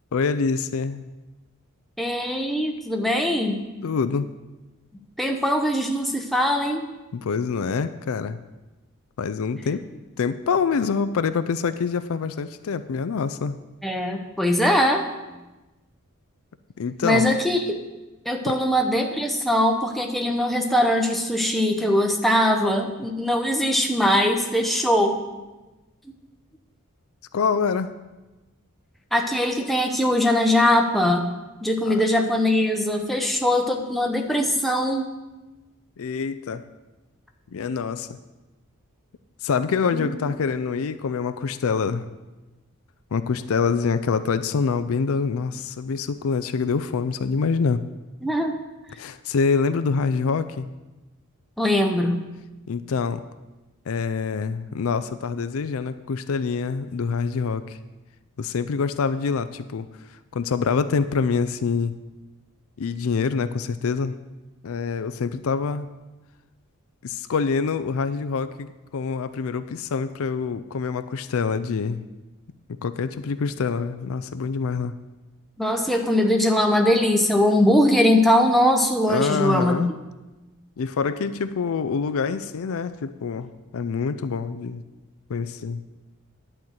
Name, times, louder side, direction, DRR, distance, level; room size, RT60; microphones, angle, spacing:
voice 1, 0.1-1.1 3.8-4.3 7.1-8.4 9.2-9.8 10.2-13.6 16.8-17.3 18.5-18.6 27.3-27.9 31.8-32.0 36.0-36.7 37.5-38.2 39.4-42.1 43.1-47.8 49.0-50.7 52.7-53.2 53.9-57.8 58.4-59.9 60.3-61.9 62.8-64.1 64.6-65.9 67.0-72.0 72.8-74.9 79.1-79.9 80.8-84.8 85.3-85.8, left 5 dB, 65° left, 12 dB, 0.4 m, -25 dB
voice 2, 2.0-3.6 5.2-6.8 13.8-15.0 17.0-17.7 18.2-25.2 29.1-31.3 31.6-35.0 39.9-40.1 48.2-48.5 51.6-52.2 75.6-79.9, left 1 dB, ahead, 2 dB, 0.9 m, -21 dB
11.0 x 4.4 x 7.8 m, 1.1 s
head